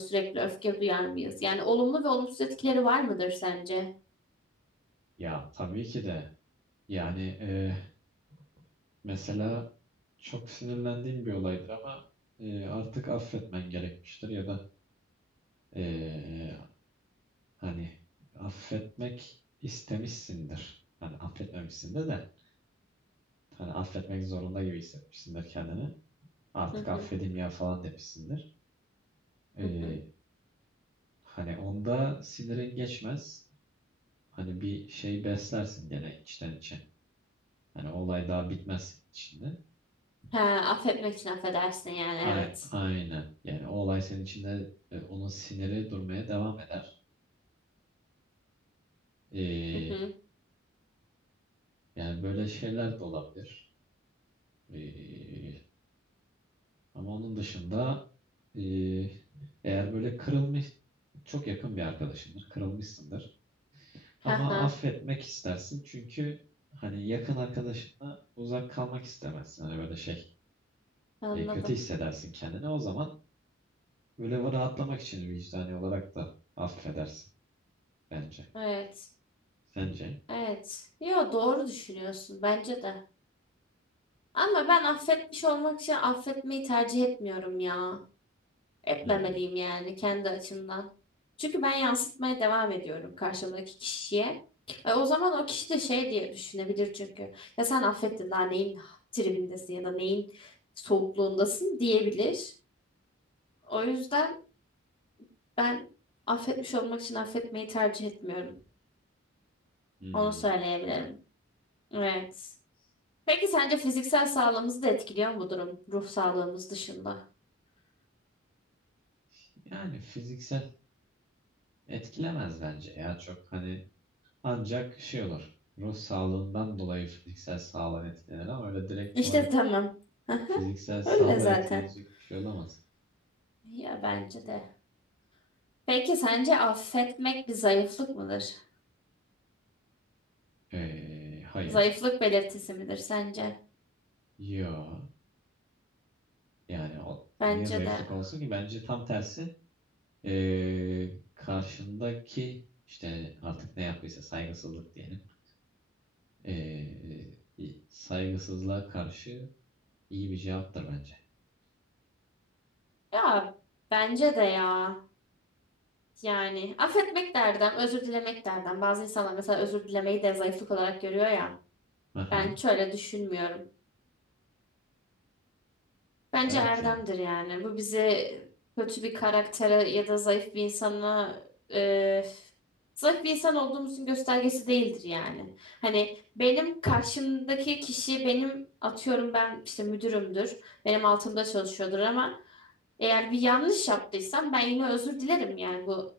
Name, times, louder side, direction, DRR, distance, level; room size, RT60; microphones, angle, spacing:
voice 1, 0.0-3.9 26.7-27.0 29.8-29.9 40.3-42.4 49.7-50.1 64.2-64.7 71.2-71.7 78.5-78.9 80.3-83.0 84.3-88.0 88.9-90.9 91.4-94.3 94.7-100.5 100.8-102.5 103.7-104.3 105.6-105.8 106.3-108.5 110.1-111.2 111.9-112.2 113.3-117.2 129.1-129.9 130.3-130.6 130.9-131.8 133.6-134.7 135.9-138.6 141.7-143.5 147.4-148.0 163.1-163.5 163.9-165.0 166.2-171.5 172.3-173.6 176.3-178.4 178.8-181.3 181.7-182.4 183.0-186.1 186.4-192.3 192.6-192.7 193.0-196.0, left 2 dB, 30° left, -1 dB, 4.0 m, -29 dB
voice 2, 5.2-6.3 6.9-7.9 9.0-9.6 10.2-12.0 12.4-14.6 15.7-16.6 17.6-18.0 18.3-19.3 19.6-20.7 21.0-22.2 23.5-25.9 26.5-28.4 29.5-30.0 31.2-33.4 34.3-36.8 37.7-39.5 42.2-44.7 44.9-46.9 49.3-50.0 52.0-53.6 54.7-55.6 56.9-58.0 58.5-60.7 61.3-63.3 63.7-66.3 66.7-70.2 71.3-73.1 74.2-76.3 76.6-77.2 78.1-78.5 79.7-80.1 89.0-89.3 110.0-110.5 119.3-120.7 121.9-123.8 124.4-125.5 125.8-129.4 130.5-132.8 140.7-141.8 144.4-145.0 146.7-147.1 147.4-149.5 150.2-152.6 152.9-155.2 156.4-157.3 157.6-159.5 160.1-161.2 172.1-172.5 176.5-176.9, right 1 dB, 35° right, 0 dB, 2.8 m, -36 dB
20.0 x 8.4 x 3.4 m, 0.31 s
head